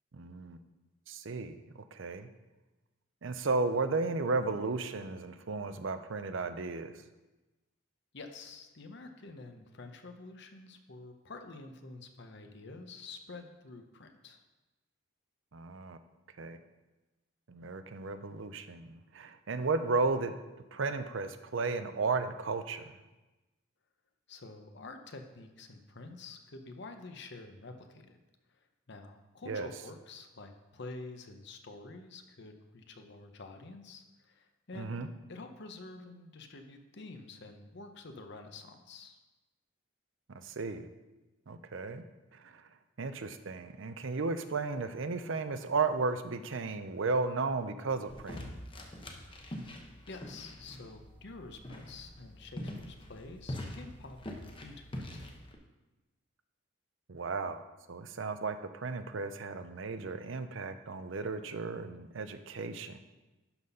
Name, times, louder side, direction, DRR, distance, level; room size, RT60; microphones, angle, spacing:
voice 1, 0.1-0.6 1.1-1.6 1.9-2.3 3.2-6.9 15.5-16.0 16.4-16.6 17.5-20.3 20.7-22.8 29.5-29.7 34.7-35.1 40.3-40.9 41.5-42.0 42.3-42.6 43.0-48.4 57.1-57.6 57.9-63.0, right 4 dB, 65° right, 10 dB, 0.6 m, -34 dB
voice 2, 8.1-14.4 24.3-28.2 28.5-35.0 35.3-39.2 50.1-55.4, left 3 dB, 55° left, 6 dB, 0.8 m, -48 dB
sound 1, 48.1-55.6, left 1 dB, 25° left, 0.9 m, -44 dB
11.5 x 4.1 x 5.5 m, 1.1 s
head